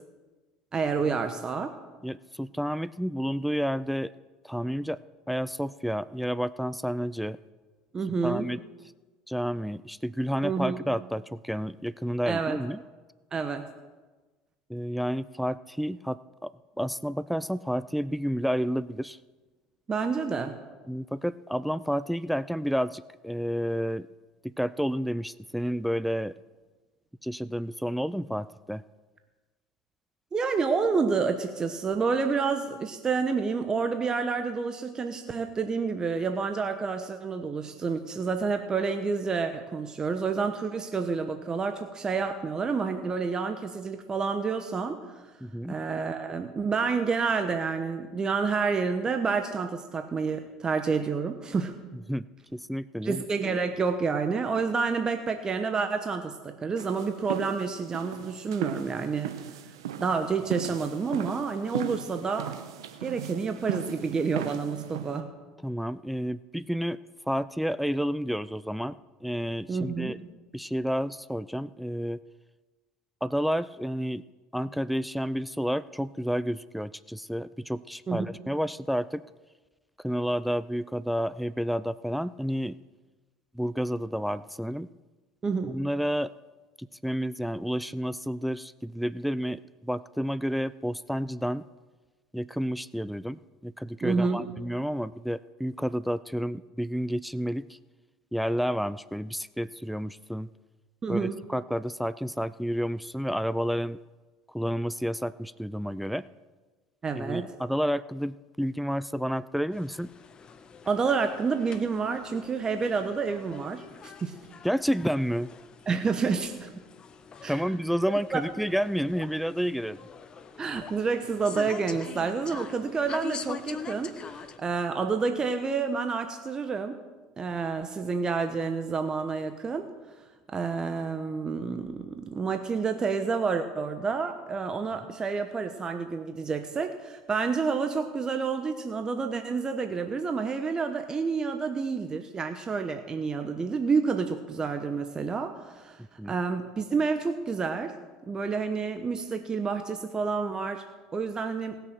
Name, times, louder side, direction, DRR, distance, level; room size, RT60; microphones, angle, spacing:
voice 1, 0.7-1.7 7.9-8.5 10.4-10.8 12.3-12.6 13.3-13.7 19.9-20.6 30.3-45.0 45.7-51.8 53.0-59.3 60.0-62.6 63.0-65.3 69.7-70.1 78.1-78.3 85.4-85.8 94.0-94.5 101.0-101.4 107.0-107.5 110.8-114.3 115.9-116.7 117.4-117.6 118.3-118.4 120.6-124.1 124.6-127.0 127.4-129.9 130.5-148.0 148.3-150.8 151.1-151.8, right 5 dB, 30° right, 7 dB, 1.1 m, -29 dB
voice 2, 2.0-4.1 4.4-5.0 5.3-7.4 8.2-8.6 9.3-12.8 14.7-16.5 16.8-19.2 20.9-24.1 24.4-26.3 27.2-28.8 45.4-45.8 52.1-52.2 52.5-53.2 65.6-67.0 67.3-69.0 69.2-70.2 70.5-72.2 73.2-74.2 74.5-79.2 80.0-82.8 83.5-84.9 85.7-86.3 86.8-91.6 92.3-97.8 98.3-100.5 101.1-104.0 104.5-106.3 107.1-110.1 114.6-115.5 117.5-120.0 146.2-146.3, equal, ahead, 17 dB, 0.4 m, -30 dB
sound 1, 56.8-65.2, right 9 dB, 85° right, 1.0 m, -37 dB
sound 2, 109.7-124.6, left 5 dB, 35° left, 0.9 m, -44 dB
18.5 x 6.9 x 6.1 m, 1.3 s
hypercardioid pair, 80°, 3 cm